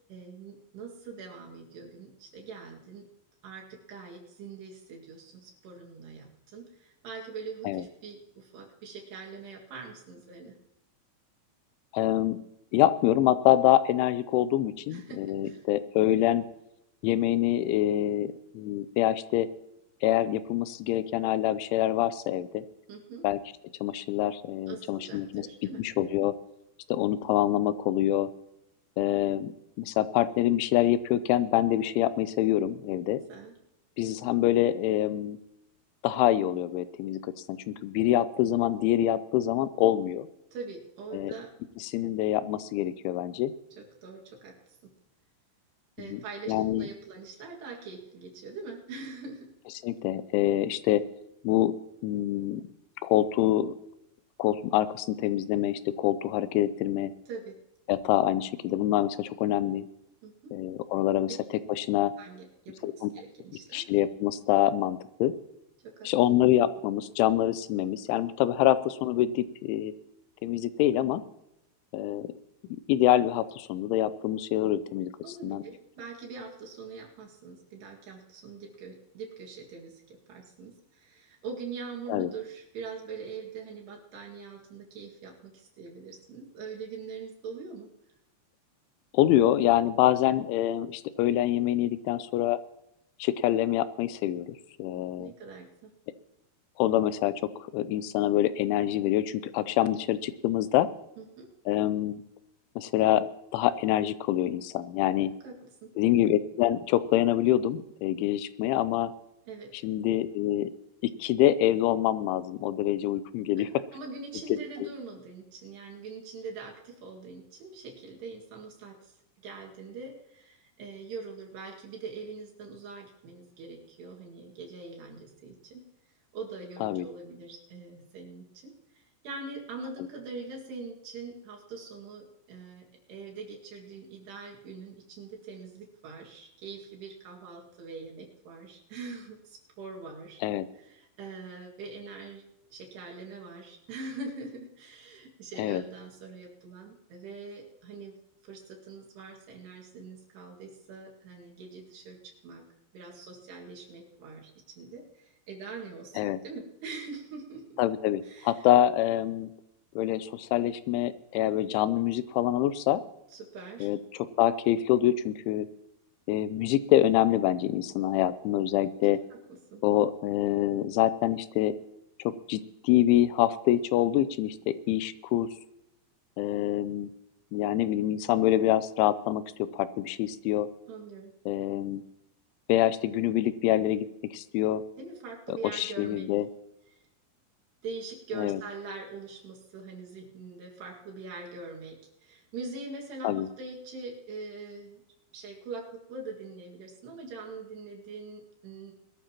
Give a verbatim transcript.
Eee, n nasıl devam ediyor gün? İşte, geldin, artık gayet zinde hissediyorsun, sporunu da yaptın. Belki, böyle, Evet. hafif bir, ufak bir şekerleme yapar mısın üzerine? Emm, yapmıyorum. Hatta daha enerjik olduğum için, eee, işte, öğlen yemeğini, eee, ııı, veya, işte, eğer yapılması gereken hâlâ bir şeyler varsa evde, Hı hı. belki, işte, çamaşırlar, eee, çamaşır makinesi Asılacaktır. bitmiş oluyor, işte, onu tamamlamak oluyor. Eee, mesela partnerim bir şeyler yapıyorken ben de bir şey yapmayı seviyorum evde. Güzel. Biz hem böyle, emm, daha iyi oluyor böyle temizlik açısından. Çünkü biri yaptığı zaman diğeri yaptığı zaman olmuyor. Tabii, Eee, orada ikisinin de yapması gerekiyor bence. Çok doğru, çok haklısın. Hı Eee, hı. paylaşımla Yani yapılan işler daha keyifli geçiyor, değil mi? Kesinlikle. Eee, işte, bu, ımm, koltuğu koltuğun arkasını temizleme, işte, koltuğu hareket ettirme, Tabii. yatağı aynı şekilde. Bunlar mesela çok önemli. Hı hı. Eee, oralara mesela tek başına mesela yapılması gereken bir işler. kişiyle yapılması daha mantıklı. Çok İşte, haklısın. onları yapmamız, camları silmemiz, yani, bu tabii her hafta sonu böyle dip, eee, temizlik değil ama, eee, ideal bir hafta sonunda da yaptığımız şeyler oluyor temizlik açısından. Olabilir. Belki bir hafta sonu yapmazsınız. Bir dahaki hafta sonu dip kö dip köşe temizlik yaparsınız. O gün Tabii. yağmurludur, biraz, böyle, evde, hani, battaniye altında keyif yapmak isteyebilirsiniz. Öyle günleriniz de oluyor mu? Oluyor. Yani, bazen, eee, işte, öğlen yemeğini yedikten sonra şekerleme yapmayı seviyoruz. Eee, Ne kadar güzel. e o da mesela çok, eee, insana böyle enerji veriyor. Çünkü akşam dışarı çıktığımızda, Hı hı. emm, mesela daha enerjik oluyor insan. Yani, Çok haklısın. dediğim gibi eskiden çok dayanabiliyordum, eee, gece çıkmaya ama Evet. şimdi, eee, ikide evde olmam lazım. O derece uykum geliyor. Ama gün içinde de durmadığın için, yani, gün içinde de aktif olduğun için bir şekilde insan o saat geldiğinde, eee, yorulur. Belki bir de evinizden uzağa gitmeniz gerekiyor, hani, gece eğlencesi için. O da yorucu Tabii. olabilir, eee, senin için. Yani, anladığım kadarıyla senin için hafta sonu, eee, evde geçirdiğin ideal günün içinde temizlik var, keyifli bir kahvaltı ve yemek var, spor var, Evet. eee, ve ener şekerleme var. Şey, Evet. öğleden sonra yapılan ve, hani, fırsatınız varsa, enerjiniz kaldıysa, hani, gece dışarı çıkmak, biraz sosyalleşmek var içinde. E, daha ne olsun, Evet. değil mi? Tabii, tabii. Hatta, emm, böyle sosyalleşme eğer böyle canlı müzik falan olursa, Süper. eee, çok daha keyifli oluyor. Çünkü, eee, müzik de önemli bence insanın hayatında. Çok Özellikle haklısın. o, eee, zaten, işte, çok ciddi bir hafta içi olduğu için, işte, iş, kurs, emm, ya, ne bileyim, insan böyle biraz rahatlamak istiyor, farklı bir şey istiyor. Anlıyorum. Emm, veya, işte, günübirlik bir yerlere gitmek istiyor, Değil mi? eee, Farklı bir o yer şehirde. görmek. Değişik Evet. görseller oluşması, hani, zihninde farklı bir yer görmek. Müziği mesela Tabii. hafta içi, eee, şey, kulaklıkla da dinleyebilirsin ama canlı dinlediğin, ımm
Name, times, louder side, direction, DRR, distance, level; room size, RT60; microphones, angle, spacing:
voice 1, 0.1-3.1 3.4-10.6 14.9-15.6 22.9-23.3 24.7-25.9 33.3-33.6 40.5-41.5 43.8-44.9 46.0-49.5 57.3-57.6 60.2-60.5 61.3-61.4 62.2-63.9 65.8-66.1 75.2-87.9 95.2-95.9 101.2-101.5 105.4-105.9 109.5-109.8 113.9-125.9 126.3-140.4 140.8-142.4 142.7-148.2 148.4-152.6 152.9-157.8 158.2-158.5 163.3-163.9 169.0-169.8 180.9-181.3 185.0-186.3 186.9-187.0 187.8-195.0 195.3-198.9, right 4 dB, 65° right, -1 dB, 3.9 m, -43 dB
voice 2, 11.9-12.4 12.7-16.5 17.0-19.5 20.0-22.6 23.2-23.4 23.8-25.5 25.8-26.3 26.9-28.3 29.0-29.5 29.8-33.2 34.0-35.4 36.0-37.2 37.5-40.3 41.1-41.3 41.8-43.5 46.0-46.2 46.5-46.9 49.8-51.0 51.4-51.7 52.0-52.6 53.0-53.7 54.4-57.1 57.9-59.8 60.5-61.4 61.7-62.1 62.8-63.1 63.7-65.3 66.1-69.9 70.4-71.2 71.9-72.3 72.9-75.1 75.4-75.6 82.1-82.3 89.1-92.6 93.2-95.3 96.8-97.3 97.7-100.9 101.7-102.2 102.8-105.3 106.0-109.1 109.8-110.7 111.0-113.7 114.5-114.6 126.8-127.1 140.4-140.7 145.6-145.8 156.2-156.4 157.8-159.5 160.0-163.0 163.8-165.7 166.3-169.2 169.8-171.7 172.2-175.5 176.4-177.1 177.5-179.4 179.7-180.7 181.5-182.0 182.7-184.1 184.3-184.8 185.5-186.5 188.4-188.6 193.2-193.5, left 13 dB, 90° left, 15 dB, 3.1 m, -26 dB
22.0 x 12.5 x 3.0 m, 0.86 s
omnidirectional pair, 5.4 m